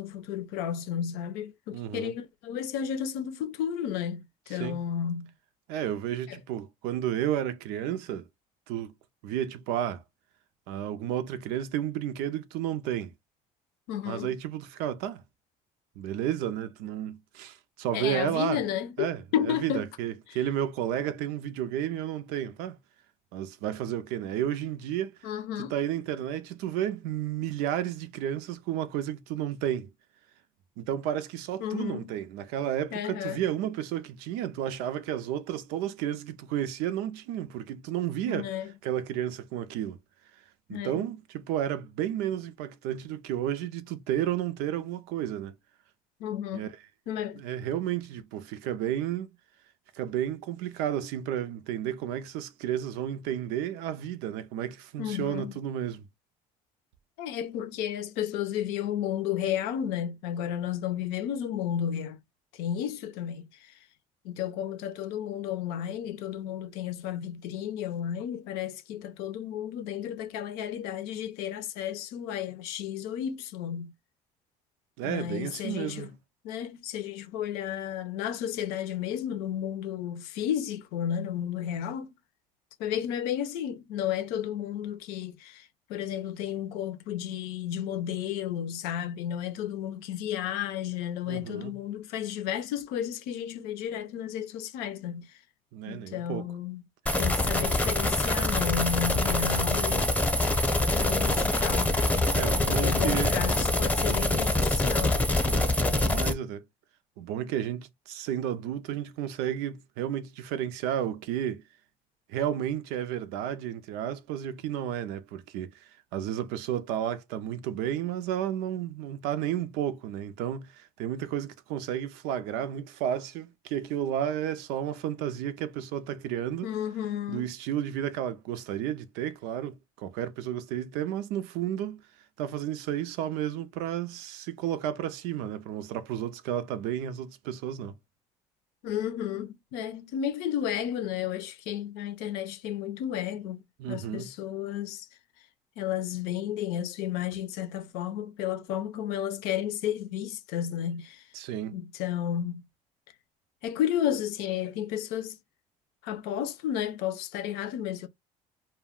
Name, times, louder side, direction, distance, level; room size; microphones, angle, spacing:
voice 1, 0.0-5.3 6.3-6.4 13.9-14.4 17.9-19.9 25.2-25.7 31.6-32.1 32.9-33.4 38.3-38.7 40.7-41.0 46.2-46.7 47.1-47.4 55.0-55.6 57.2-62.2 62.5-63.7 64.2-73.9 75.0-76.1 76.4-82.1 82.8-95.3 95.9-96.8 97.2-100.1 100.9-102.3 102.8-105.2 126.6-127.5 138.8-143.6 143.9-145.0 145.8-151.2 151.7-152.6 153.6-155.4 156.0-158.1, left 10 dB, 85° left, 0.6 m, -32 dB
voice 2, 1.7-2.1 4.5-4.8 5.7-8.3 8.7-8.9 9.2-10.0 10.7-13.1 14.1-15.2 16.0-18.6 19.0-22.8 23.3-25.3 25.6-29.9 30.8-38.5 38.8-40.0 40.7-45.6 46.5-46.7 47.3-49.3 49.9-56.1 75.0-76.2 91.2-91.8 95.7-96.5 97.4-97.5 102.3-103.4 105.3-106.6 107.2-111.6 112.3-126.7 127.3-132.0 132.4-138.0 143.8-144.3 151.3-151.8, right 10 dB, 85° right, 0.5 m, -32 dB
sound 1, 97.1-106.3, left 2 dB, 10° left, 0.7 m, -25 dB
2.3 x 2.2 x 3.5 m
supercardioid pair, 95°, 16 cm